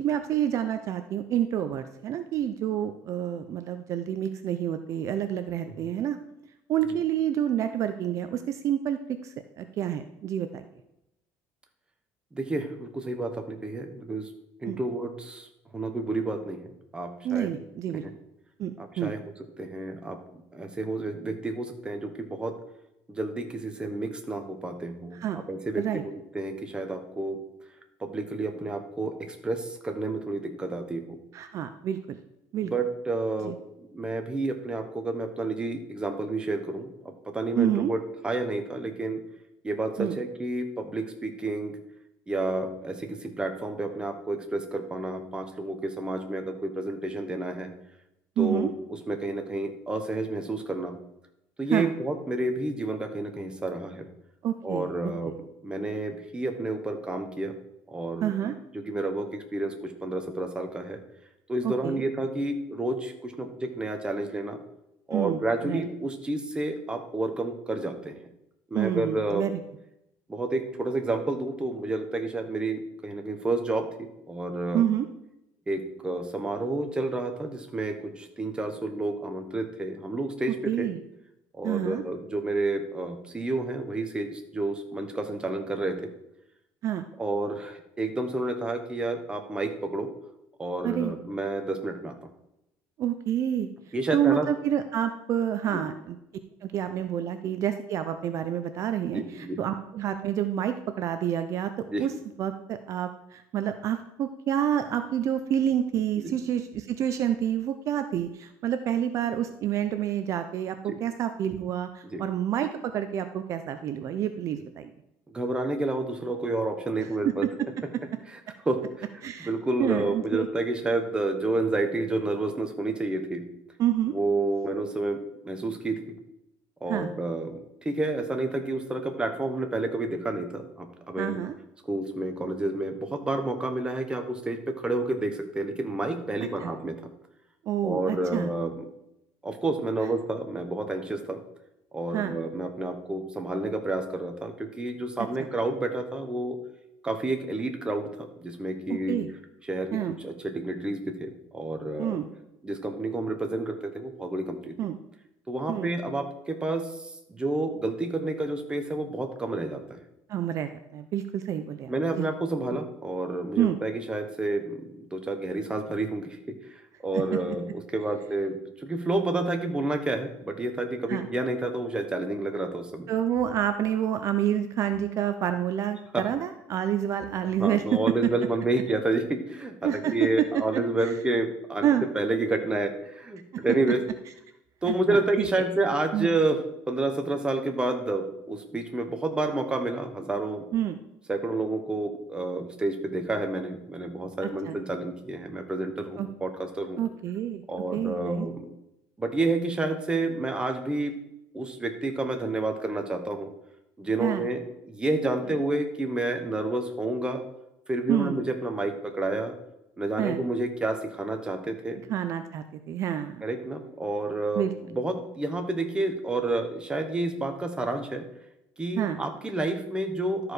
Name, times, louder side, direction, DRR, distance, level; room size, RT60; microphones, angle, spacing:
voice 1, 0.0-6.2 6.7-10.6 14.7-14.8 17.2-18.0 18.6-19.1 25.1-25.4 25.8-26.0 31.3-32.2 32.5-32.7 33.4-33.6 37.6-37.9 40.0-40.1 48.4-48.7 51.7-51.9 54.4-55.1 58.2-58.5 61.6-62.1 65.1-65.8 68.7-69.5 74.7-75.1 80.6-81.0 81.6-82.0 86.8-87.0 90.8-91.1 93.0-93.7 94.1-96.2 96.6-101.7 102.0-102.1 102.4-114.9 117.0-117.1 119.2-119.5 119.8-120.5 123.8-124.1 126.9-127.1 131.2-131.5 136.6-136.7 137.7-138.5 142.1-142.3 145.2-145.3 148.9-149.3 149.9-150.2 152.0-152.3 154.8-155.0 155.7-155.9 160.3-162.3 162.7-162.8 163.6-163.8 167.1-167.4 171.1-171.2 173.1-178.1 179.8-181.1 181.8-182.0 183.5-183.6 184.8-185.5 186.1-186.3 190.7-191.0 194.7-194.8 196.2-196.3 197.0-197.6 197.9-198.5 204.2-204.5 208.1-208.4 210.2-210.4 212.1-213.4 214.6-214.7 219.0-219.2, right 10 dB, 55° right, 9 dB, 0.6 m, -28 dB
voice 2, 12.3-14.3 14.6-15.5 15.7-16.7 16.9-17.5 18.8-19.2 19.6-20.2 20.5-22.5 23.1-27.4 28.0-31.0 32.6-39.2 39.6-41.8 42.3-47.7 48.4-51.0 51.6-54.1 54.6-55.3 55.6-57.5 57.9-58.3 58.7-61.0 61.5-64.6 65.1-68.1 68.7-69.4 70.3-73.9 74.3-74.8 75.7-80.9 81.6-86.0 87.2-90.1 90.6-92.2 93.9-94.5 95.7-95.8 99.1-99.6 101.9-102.1 106.2-106.3 110.9-111.0 112.1-112.2 115.3-117.5 118.3-118.4 118.6-119.1 119.4-123.4 124.1-126.0 126.8-131.4 131.9-136.9 137.8-138.8 139.4-141.4 141.9-146.6 147.0-149.2 149.7-152.2 152.6-154.7 155.5-160.0 161.9-166.5 167.0-173.1 176.1-176.2 177.6-181.9 182.1-184.0 184.8-186.6 186.9-190.6 191.3-197.0 197.7-198.7 199.2-201.1 201.5-203.5 204.0-207.4 207.9-209.5 210.0-212.0 213.4-218.2 218.8-220.5, right 2 dB, 15° right, 5 dB, 1.2 m, -30 dB
13.0 x 4.8 x 4.8 m, 0.84 s
cardioid pair, 120°, 6 cm